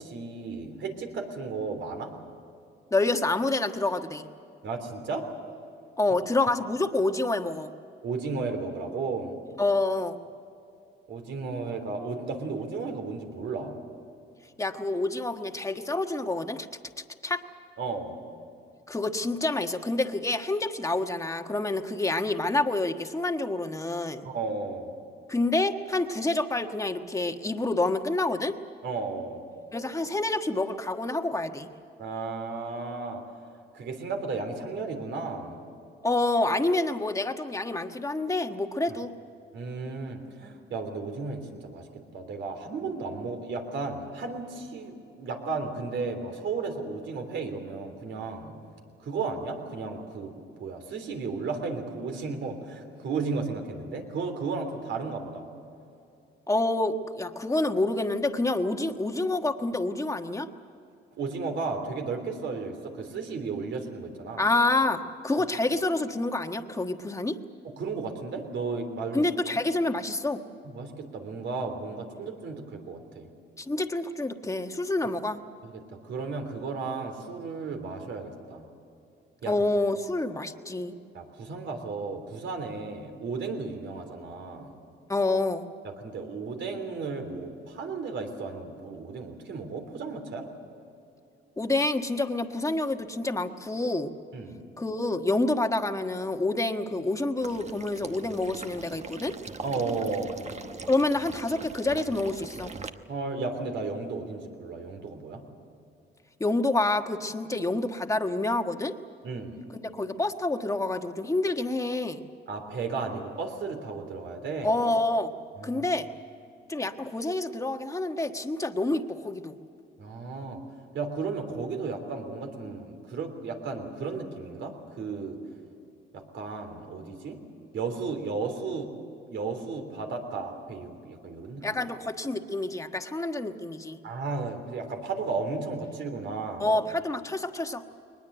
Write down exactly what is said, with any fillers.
혹시 횟집 같은 거 많아? 널렸어. 아무 데나 들어가도 돼. 아, 진짜? 어, 들어가서 무조건 오징어회 먹어. 오징어회를 먹으라고? 어. 오징어회가, 오, 나 근데 오징어회가 뭔지 몰라. 야, 그거 오징어 그냥 잘게 썰어주는 거거든? 착착착착착. 어. 그거 진짜 맛있어. 근데 그게 한 접시 나오잖아. 그러면은 그게 양이 많아 보여, 이렇게 순간적으로는. 어. 근데 한 두세 젓갈 그냥 이렇게 입으로 넣으면 끝나거든? 어. 그래서 한 세네 접시 먹을 각오는 하고 가야 돼. 아, 그게 생각보다 양이 창렬이구나. 어, 아니면은 뭐 내가 좀 양이 많기도 한데, 뭐 그래도. 음, 야, 근데 오징어는 진짜 맛있겠다. 내가 한 번도 안 먹어. 약간 한치, 약간 근데 막 서울에서 오징어 회 이러면 그냥 그거 아니야? 그냥 그 뭐야, 스시 위에 올라가 있는 그 오징어, 그 오징어 생각했는데? 그거, 그거랑 좀 다른가 보다. 어, 야, 그거는 모르겠는데, 그냥 오징, 오징어가 근데 오징어 아니냐? 오징어가 되게 넓게 썰려 있어. 그 스시 위에 올려주는 거 있잖아. 아, 그거 잘게 썰어서 주는 거 아니야? 거기 부산이? 어, 그런 거 같은데? 너 말로. 근데 또 잘게 썰면 맛있어. 어, 맛있겠다. 뭔가 뭔가 쫀득쫀득할 것 같아. 진짜 쫀득쫀득해. 술술 넘어가. 맛있겠다. 그러면 그거랑 술을 마셔야겠다. 야, 어, 술 맛있지. 야, 부산 가서, 부산에 오뎅도 유명하잖아. 어. 야, 근데 오뎅을 뭐 파는 데가 있어? 아니면 뭐 오뎅 어떻게 먹어? 포장마차야? 오뎅 진짜 그냥 부산역에도 진짜 많고, 응. 그 영도 바다 가면은 오뎅 그 오션뷰 보면서 오뎅 먹을 수 있는 데가 있거든? 어. 그러면 한 다섯 개 그 자리에서 먹을 수 있어. 어, 야, 근데 나 영도 어딘지 몰라. 영도가 뭐야? 영도가 그 진짜 영도 바다로 유명하거든? 응. 근데 거기가 버스 타고 들어가가지고 좀 힘들긴 해. 아, 배가 아니고 버스를 타고 들어가야 돼? 어. 근데 좀 약간 고생해서 들어가긴 하는데 진짜 너무 이뻐, 거기도. 아, 야, 그러면 거기도 약간 뭔가 좀 그런 약간 그런 느낌인가? 그 약간 어디지? 여수 여수 여수 바닷가 앞에 약간 이런 느낌? 약간 좀 거친 느낌이지. 약간 상남자 느낌이지. 아, 약간 파도가 엄청 거칠구나. 어, 파도 막 철썩철썩.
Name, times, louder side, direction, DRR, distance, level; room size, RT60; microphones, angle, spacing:
voice 1, 0.0-2.1 4.6-5.3 8.0-9.4 11.1-13.8 17.8-18.1 24.2-24.9 28.8-29.4 32.0-33.2 33.7-35.6 38.9-39.0 39.5-41.9 42.1-48.5 49.0-50.3 50.6-55.5 61.2-64.5 65.4-65.5 67.6-69.3 70.7-73.3 75.6-78.6 79.4-79.5 81.1-84.7 85.8-90.5 94.3-94.6 99.6-100.5 103.1-105.4 109.2-109.6 112.5-114.7 115.6-115.9 120.0-120.6 120.9-125.4 126.1-127.4 127.7-128.9 129.3-131.8 134.0-136.7, right 4 dB, 70° right, 5 dB, 3.5 m, -34 dB
voice 2, 2.9-4.2 6.0-7.7 9.6-10.2 14.6-16.7 17.2-17.4 18.9-24.3 25.3-28.5 29.7-31.7 36.0-39.1 56.5-60.5 64.4-67.4 69.1-70.4 73.6-75.4 79.5-80.9 85.1-85.7 91.6-94.1 94.8-99.3 100.9-102.7 106.4-108.9 109.8-112.2 114.6-115.3 115.6-116.1 116.7-119.6 131.6-134.0 136.6-137.8, left 2 dB, 15° left, 6 dB, 1.4 m, -28 dB
Water / Liquid, 97.4-102.9, right 4 dB, 35° right, 1.2 m, -41 dB
22.5 x 20.5 x 8.0 m, 2.6 s
cardioid pair, 90°, 20 cm